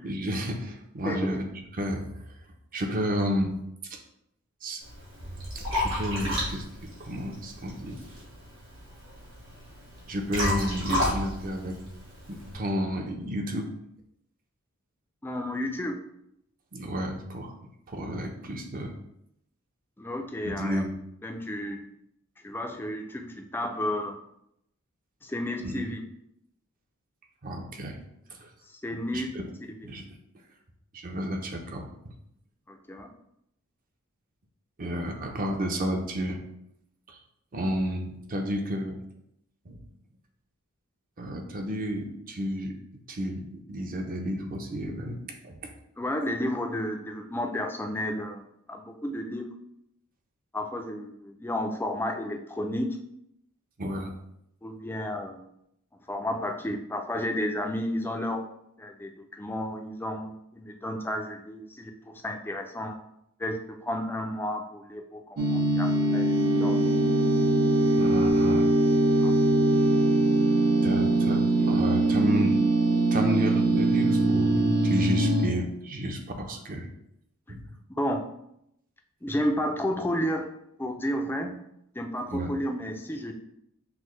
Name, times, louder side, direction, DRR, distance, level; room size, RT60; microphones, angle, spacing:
voice 1, 0.0-2.0 2.7-3.5 3.8-4.0 4.6-4.8 5.5-6.6 7.0-8.0 10.1-11.8 12.3-13.7 16.7-17.5 17.9-18.9 20.4-20.9 25.6-25.8 27.4-28.0 28.4-28.5 28.9-29.5 29.8-30.0 30.9-32.1 34.8-36.4 37.1-37.2 37.5-39.0 39.7-39.8 41.2-42.7 43.1-45.2 45.4-45.7 53.8-54.1 68.0-68.7 70.8-72.6 73.1-76.9 77.5-77.6 82.3-82.5, equal, 40° right, 3 dB, 0.6 m, -31 dB
Liquid, 4.8-12.6, left 1 dB, 65° right, 1.6 m, -32 dB
voice 2, 15.2-16.0 20.0-20.8 21.2-21.8 22.4-24.2 25.2-26.0 28.8-29.4 32.7-33.1 46.0-48.4 48.7-49.5 50.5-53.0 54.6-55.4 56.1-58.4 58.8-63.0 63.4-66.3 66.6-67.1 69.1-69.3 77.9-78.3 79.2-80.5 80.8-81.6 82.0-83.3, left 1 dB, 10° left, 3 dB, 0.3 m, -32 dB
sound 1, 65.4-75.5, right 2 dB, 80° right, 0.6 m, -22 dB
6.1 x 2.1 x 3.1 m, 0.78 s
head